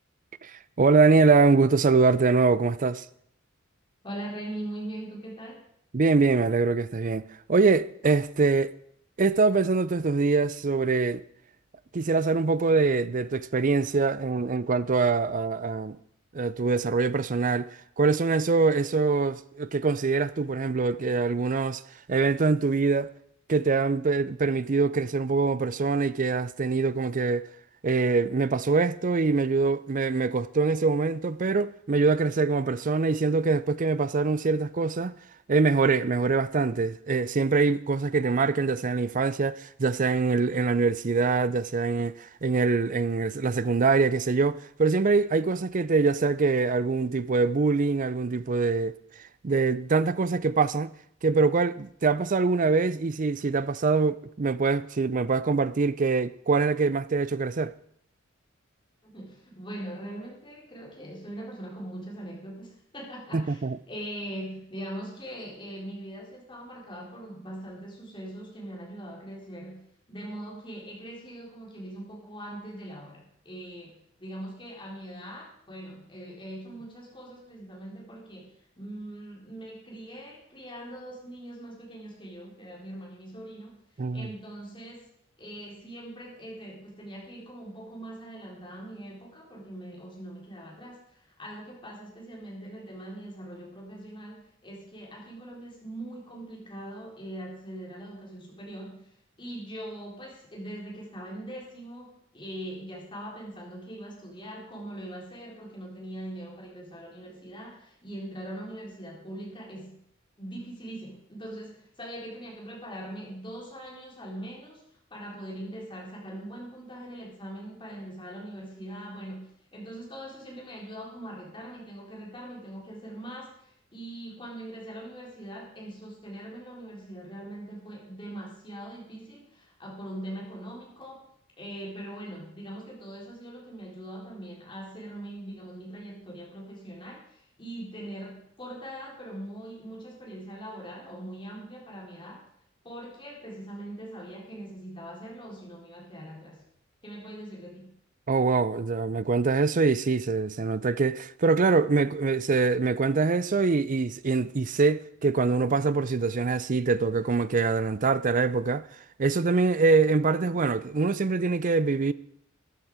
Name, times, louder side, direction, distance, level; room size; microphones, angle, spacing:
voice 1, 0.4-3.0 5.9-8.7 9.2-11.2 11.9-16.0 16.3-21.8 22.1-23.1 23.5-27.5 27.8-35.2 35.5-48.9 49.4-50.9 51.2-57.7 63.3-63.8 84.0-84.3 148.3-158.9 159.2-162.1, right 4 dB, 40° right, 0.5 m, -24 dB
voice 2, 4.0-5.6 59.0-85.1 85.4-110.0 110.4-131.3 131.6-142.5 142.8-146.7 147.0-148.0, right 1 dB, 25° left, 4.1 m, -41 dB
13.5 x 11.0 x 4.9 m
head